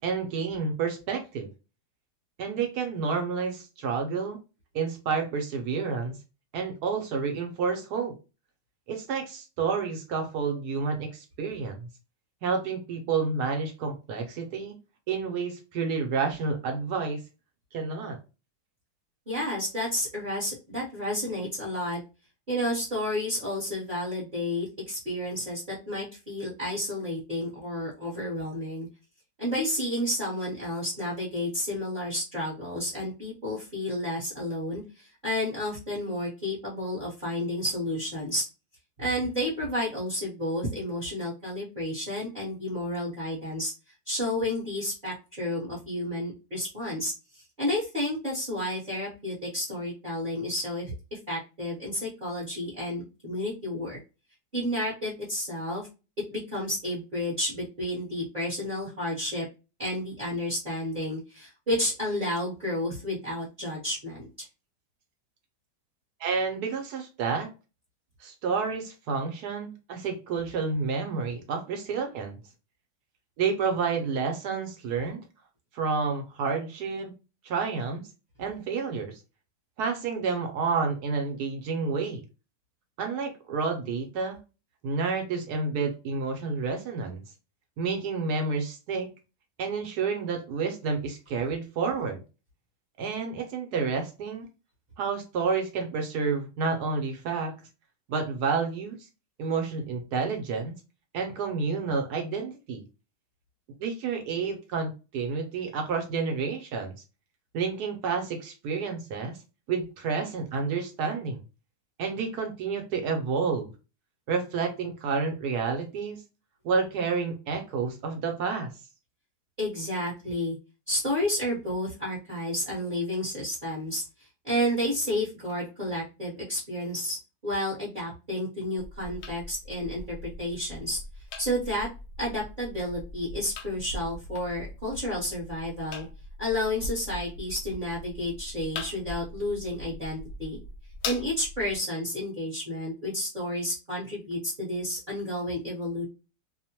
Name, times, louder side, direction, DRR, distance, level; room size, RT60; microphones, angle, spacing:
voice 1, 0.0-1.5 2.4-4.4 4.7-6.2 6.5-8.1 8.9-11.9 12.4-14.7 15.1-17.2 17.7-18.2 66.2-67.5 68.2-72.4 73.4-75.2 75.7-77.1 77.4-78.0 78.4-79.2 79.8-82.2 83.0-84.4 84.8-87.2 87.8-89.1 89.6-92.2 93.0-94.5 95.0-97.5 98.1-99.0 99.4-100.8 101.1-102.8 103.8-106.9 107.5-109.4 109.7-111.4 112.0-113.7 114.3-116.2 116.6-118.7, right 5 dB, 70° right, 3 dB, 1.1 m, -29 dB
voice 2, 19.3-22.0 22.5-28.9 29.4-38.4 39.0-43.7 44.1-54.0 54.5-55.9 56.3-59.4 59.8-64.3 119.6-120.6 120.9-127.2 127.4-131.0 131.4-131.9 132.2-136.1 136.4-140.6 141.0-146.0, left 1 dB, 35° right, -7 dB, 0.9 m, -31 dB
sound 1, 128.8-141.8, left 2 dB, 70° left, 0.9 m, -41 dB
2.9 x 2.1 x 2.7 m, 0.30 s
omnidirectional pair, 1.9 m